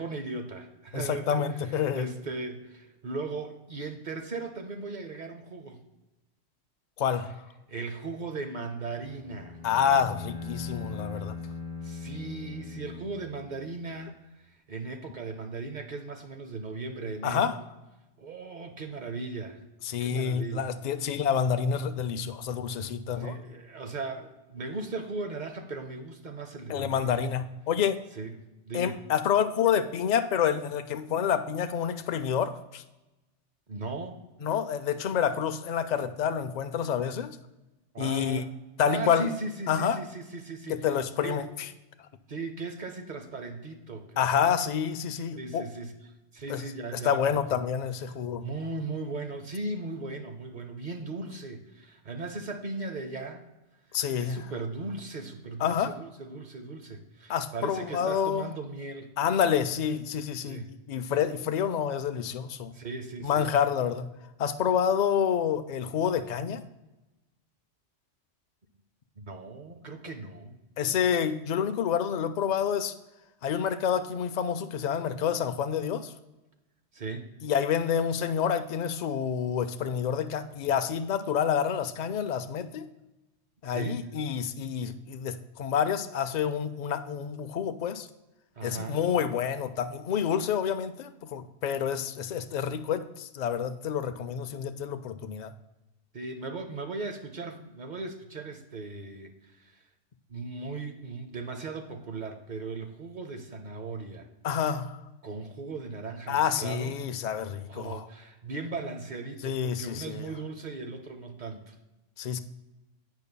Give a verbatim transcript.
un idiota. Exactamente. este, luego, y en tercero también voy a agregar un jugo. ¿Cuál? El jugo de mandarina. Ah, riquísimo, la verdad. Sí, sí, el jugo de mandarina, en época de mandarina, que es más o menos de noviembre. ¿No? Ajá. Oh, qué maravilla. Sí, qué maravilla. La, sí, la mandarina es deliciosa, dulcecita, ¿no? Eh, o sea, me gusta el jugo de naranja, pero me gusta más el de, el de mandarina. Oye, sí, eh, ¿has probado el jugo de piña, pero el, el que pone la piña como un exprimidor? No. No, de hecho en Veracruz, en la carretera, lo encuentras a veces. Y ah, tal y cual, sí, sí, sí, ajá, sí, sí, sí, sí, sí, que te lo exprime. Sí, que es casi transparentito. Ajá, sí, sí, sí. Sí, sí, sí, sí. Sí, es, sí, ya, está ya, bueno ya. También ese jugo. Muy, muy bueno, sí, muy bueno, muy bueno. Bien dulce. Además esa piña de allá, sí, es súper dulce, súper dulce, ajá, dulce, dulce, dulce. ¿Has Parece probado? Que estás tomando miel. Ándale, sí, sí, sí, sí. sí. Y, frío, y frío no, es delicioso. Sí, sí, manjar, sí. La verdad. ¿Has probado el jugo de caña? No, creo que no. Ese, yo el único lugar donde lo he probado es, hay un mercado aquí muy famoso que se llama el Mercado de San Juan de Dios. Sí. Y ahí vende un señor, ahí tiene su exprimidor de caña, y así natural, agarra las cañas, las mete ahí, sí, y, y, y de, con varias hace un, una, un, un jugo, pues. Ajá. Es muy bueno, muy dulce obviamente, pero es, es, es rico, la verdad te lo recomiendo si un día tienes la oportunidad. Sí, me voy, me voy a escuchar, me voy a escuchar este, muy, demasiado popular, pero el jugo de zanahoria, ajá, con jugo de naranja. Ah, mezclado, sí, sabe rico. Oh, bien balanceadito, sí, sí, uno sí, es muy dulce y el otro no tanto. Sí,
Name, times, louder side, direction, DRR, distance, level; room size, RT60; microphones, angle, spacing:
voice 1, 0.0-1.5 1.9-5.8 7.7-9.6 11.8-14.1 14.4-17.6 18.2-19.6 20.0-20.7 23.2-27.2 28.2-28.4 28.7-29.0 33.7-34.2 37.9-38.5 38.8-40.8 41.2-41.4 42.3-44.2 45.4-45.9 46.3-47.4 48.4-53.4 54.2-59.1 60.5-60.7 62.7-63.5 69.2-70.6 76.9-77.3 83.7-84.0 88.6-89.0 96.1-99.8 100.3-104.3 105.2-107.0 107.7-111.7, right 3 dB, 45° right, 5 dB, 0.7 m, -37 dB
voice 2, 0.9-2.1 7.0-7.3 9.6-11.4 17.2-17.6 19.8-23.3 26.7-28.0 28.7-32.8 34.4-37.3 38.0-38.5 38.8-39.3 39.7-40.0 40.7-41.5 44.2-45.6 46.5-46.6 46.9-48.4 53.9-54.4 55.6-55.9 57.3-58.6 59.2-62.7 63.2-64.0 64.4-66.6 70.8-72.9 73.4-76.1 77.4-82.9 83.6-88.1 88.6-95.5 104.4-105.0 106.3-108.0 109.4-110.3 112.2-112.4, left 8 dB, 65° left, 10 dB, 0.4 m, -28 dB
Bowed string instrument, 9.0-13.8, left 4 dB, 5° right, 0.5 m, -40 dB
10.5 x 8.2 x 2.2 m, 1.0 s
omnidirectional pair, 1.2 m